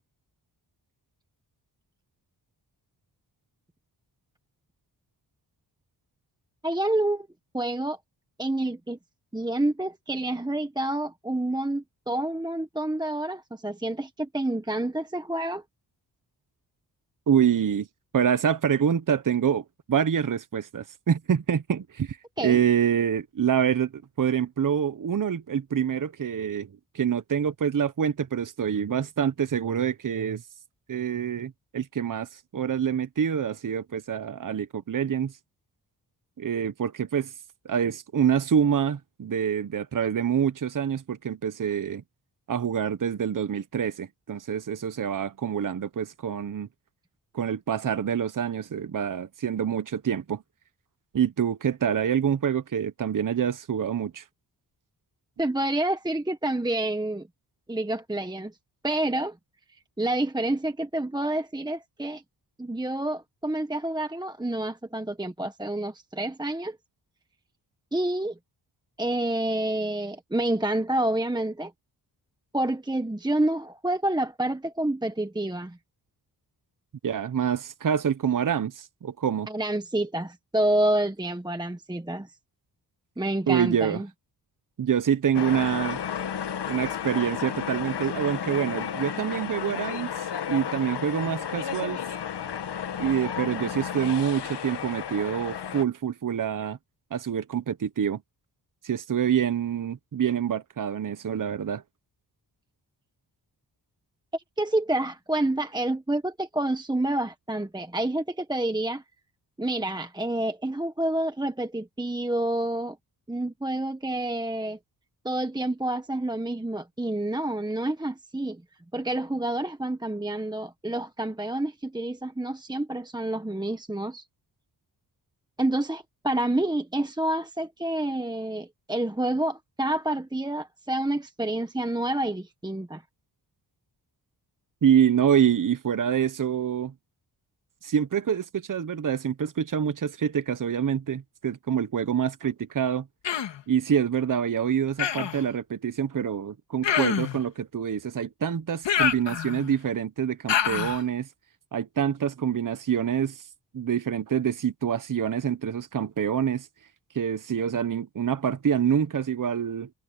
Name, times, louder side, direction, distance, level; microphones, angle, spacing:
voice 1, 6.6-7.3 7.5-8.0 8.4-9.0 9.3-15.6 22.4-22.6 55.4-57.3 57.7-58.6 58.8-59.4 60.0-62.2 62.6-66.8 67.9-68.3 69.0-71.7 72.5-75.8 79.5-82.3 83.2-84.1 104.3-109.0 109.6-113.0 113.3-114.8 115.2-118.6 118.9-124.2 125.6-133.0, right 1 dB, 10° right, 1.4 m, -28 dB
voice 2, 17.3-17.9 18.1-30.4 30.9-35.3 36.4-37.3 37.6-42.0 42.5-46.7 47.3-50.4 51.1-54.2 77.0-79.5 83.5-84.0 84.8-86.0 86.7-92.0 93.0-96.8 97.1-98.2 98.8-101.8 134.8-136.9 137.8-143.1 143.7-151.3 151.7-153.4 153.7-156.7 157.1-159.9, right 8 dB, 50° right, 1.1 m, -26 dB
sound 1, 85.3-95.8, left 8 dB, 70° left, 1.8 m, -33 dB
Human voice, 143.2-143.6 145.0-145.4 146.8-147.4 148.8-149.7 150.5-151.0, left 9 dB, 85° left, 2.7 m, -26 dB
cardioid pair, 75°, 42 cm